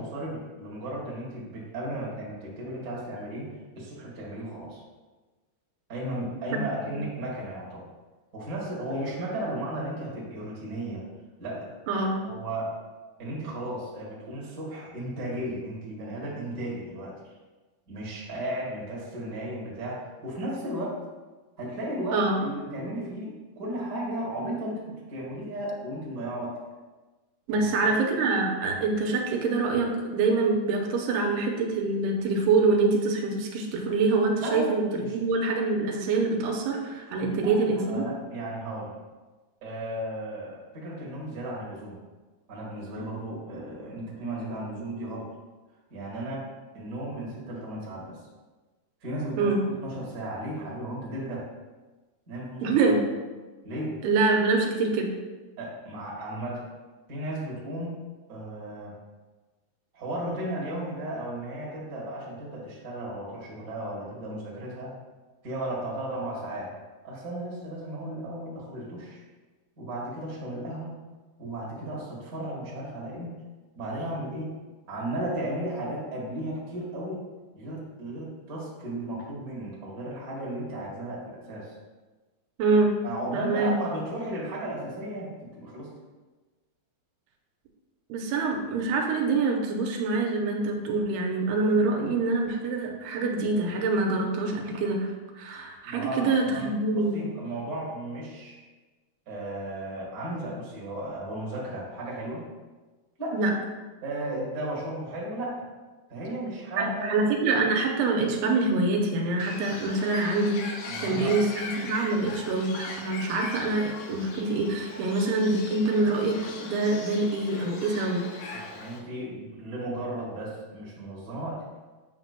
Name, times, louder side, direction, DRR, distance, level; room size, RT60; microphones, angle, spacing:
voice 1, 0.0-3.4 3.7-4.8 5.9-7.9 8.3-11.0 11.4-11.7 12.2-12.7 13.2-17.1 17.9-21.0 21.6-26.6 27.5-27.9 34.4-34.7 35.0-35.2 37.1-38.9 39.6-42.0 42.5-45.3 45.9-46.5 46.7-48.2 49.0-51.5 52.3-52.9 53.6-54.0 55.6-56.6 57.1-58.0 58.3-59.0 59.9-64.9 65.4-66.7 67.0-69.2 69.8-70.9 71.4-73.3 73.7-74.5 74.9-77.2 77.5-81.7 83.0-85.9 95.8-96.6 96.9-98.6 99.2-102.4 103.2-103.4 104.0-105.6 106.1-107.1 110.8-111.3 112.3-112.4 118.5-121.6, right 1 dB, 35° right, -5 dB, 1.4 m, -35 dB
voice 2, 11.9-12.2 22.1-22.4 27.5-38.0 49.4-49.6 52.6-53.0 54.0-55.1 82.6-83.0 83.3-83.7 88.1-97.1 103.3-103.5 106.8-118.2, right 3 dB, 85° right, 1 dB, 2.8 m, -25 dB
Bird, 109.4-119.0, left 3 dB, 80° left, 1.8 m, -40 dB
8.8 x 5.7 x 2.2 m, 1.3 s
omnidirectional pair, 4.5 m